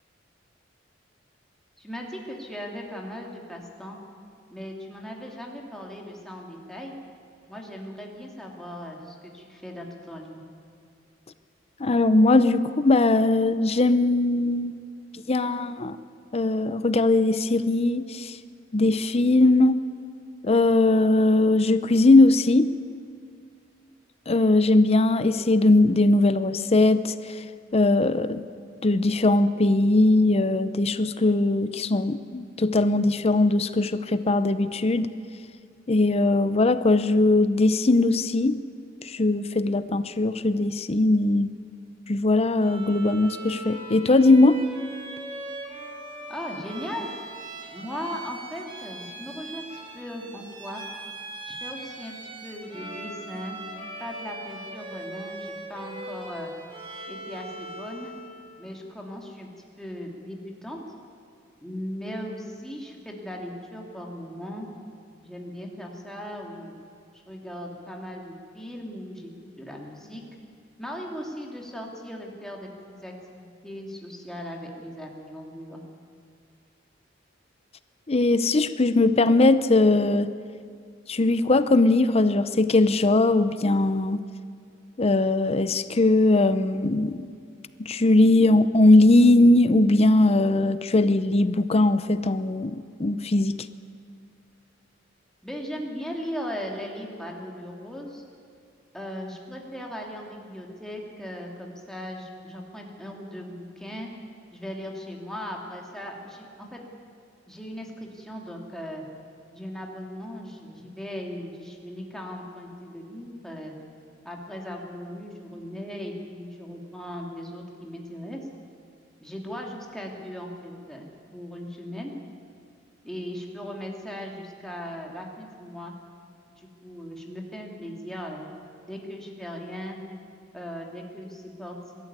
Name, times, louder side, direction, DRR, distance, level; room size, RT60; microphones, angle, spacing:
voice 1, 1.8-4.0 4.5-6.9 7.5-10.4 46.3-47.1 47.7-49.6 49.9-50.8 51.5-53.6 54.0-56.5 57.1-58.1 58.6-60.8 61.6-64.7 65.2-66.7 67.3-70.2 70.8-75.8 95.4-98.2 98.9-104.1 104.5-106.8 107.5-109.1 109.5-113.7 114.2-118.4 119.2-122.1 123.0-125.9 126.6-128.5 128.9-130.0 130.5-132.0, equal, 5° left, -1 dB, 2.7 m, -38 dB
voice 2, 11.8-14.8 15.3-16.0 16.3-18.4 18.7-19.8 20.4-22.7 24.3-27.4 27.7-28.4 28.8-35.1 35.9-38.6 39.0-41.5 42.1-44.6 78.1-80.3 81.1-84.2 85.0-87.3 87.8-93.7, left 2 dB, 35° left, 13 dB, 0.6 m, -20 dB
Bowed string instrument, 42.6-58.4, right 1 dB, 30° right, 3.7 m, -40 dB
22.5 x 13.0 x 9.6 m, 2.3 s
head